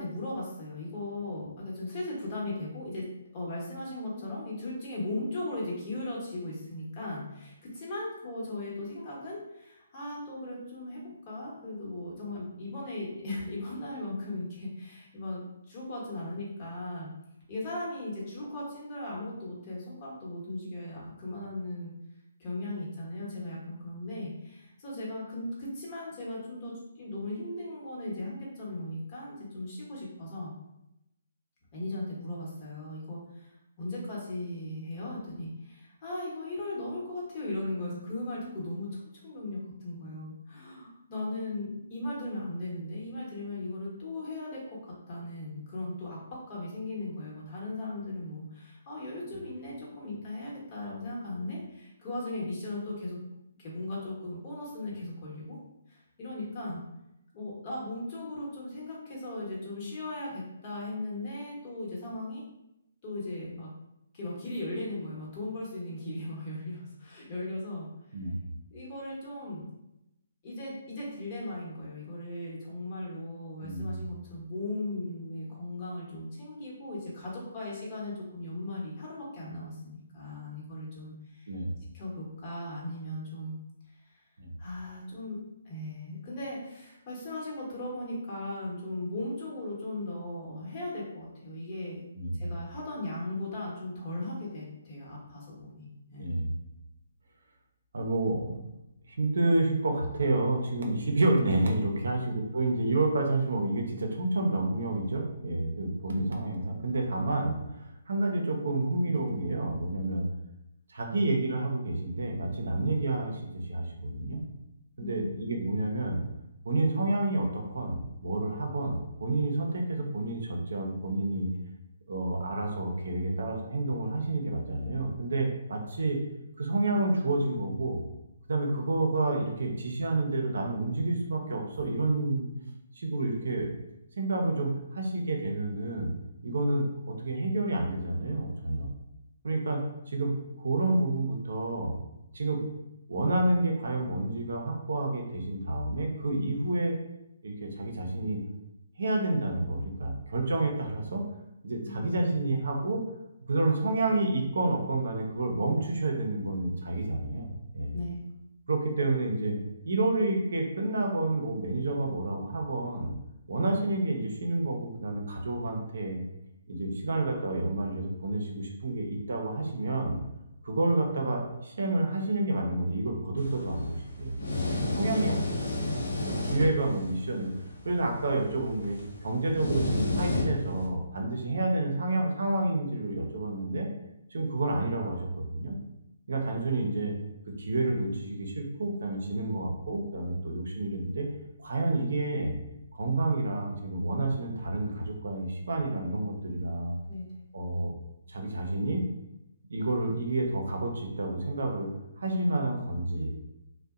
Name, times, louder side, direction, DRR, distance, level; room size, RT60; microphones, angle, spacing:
voice 1, 0.0-3.1 3.3-15.4 15.7-17.1 17.5-21.9 22.4-30.6 31.7-44.8 45.1-53.2 53.6-55.6 55.9-56.8 57.3-62.4 63.0-63.7 64.1-67.9 68.7-69.7 70.4-81.5 81.9-83.6 84.6-85.4 85.6-92.0 92.3-96.3 102.1-102.2 115.0-115.5 123.0-123.4 151.8-152.1 157.9-158.2 197.1-197.3, left 1 dB, 35° left, -5 dB, 1.0 m, -37 dB
voice 2, 68.1-68.5 73.6-74.0 81.5-81.7 84.4-84.6 92.2-92.4 96.2-96.5 97.9-98.6 99.1-110.3 110.9-114.4 115.0-116.2 116.6-121.5 122.1-126.2 126.6-128.0 128.5-132.5 133.0-133.7 134.2-136.1 136.4-138.9 139.4-139.8 140.1-140.3 140.6-141.9 142.3-142.6 143.1-147.0 147.4-148.4 149.0-151.2 151.6-153.0 153.5-157.9 158.7-159.6 159.8-163.1 163.5-166.2 166.7-170.2 170.6-177.5 177.8-183.9 184.3-185.8 186.3-187.1 187.5-191.3 191.6-192.5 192.9-197.0 197.5-197.9 198.3-199.0 199.7-201.9 202.2-203.3, right 2 dB, 70° right, 1 dB, 0.5 m, -29 dB
sound 1, 173.4-180.9, left 2 dB, 75° left, 0.7 m, -32 dB
2.6 x 2.1 x 2.3 m, 0.87 s
figure-of-eight pair, 145°, 0 cm